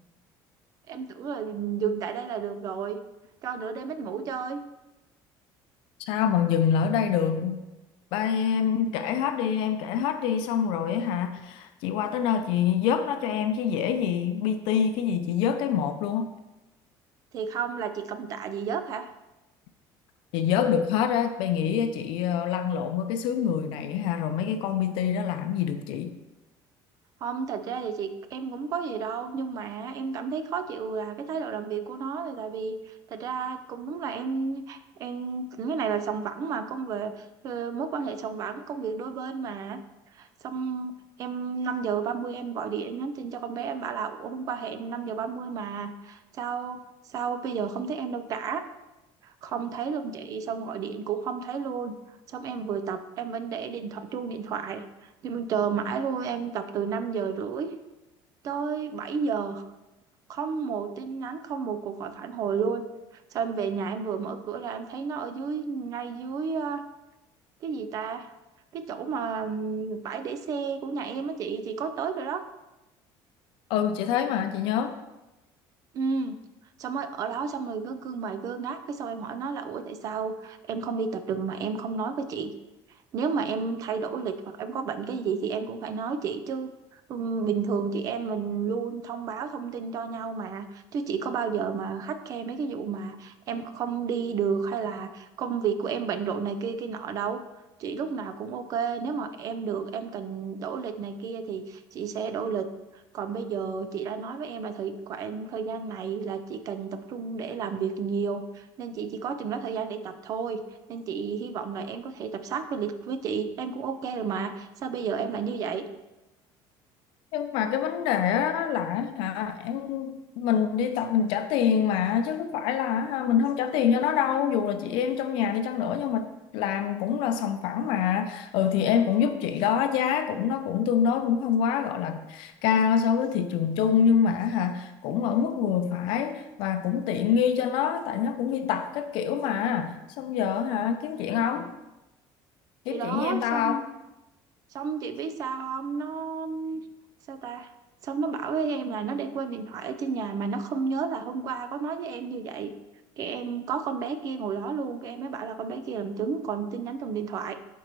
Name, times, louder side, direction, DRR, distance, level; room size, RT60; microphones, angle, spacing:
voice 1, 0.9-3.0 3.4-4.6 17.3-19.1 27.2-39.8 40.1-40.9 41.2-46.8 47.1-48.6 49.2-51.9 52.3-57.7 58.4-59.7 60.3-62.8 63.1-66.8 67.6-68.3 68.7-72.4 75.9-76.4 76.8-82.5 83.1-97.4 97.8-102.7 102.9-110.6 110.9-115.8 142.9-143.8 144.7-146.8 147.3-147.7 148.0-152.7 153.2-157.6, right 6 dB, 40° right, 10 dB, 0.5 m, -32 dB
voice 2, 6.1-7.6 8.1-16.3 20.3-26.2 73.7-74.9 117.3-141.7 142.9-143.8, left 8 dB, 70° left, 8 dB, 0.5 m, -26 dB
10.5 x 4.5 x 3.0 m, 1.0 s
cardioid pair, 170°, 9 cm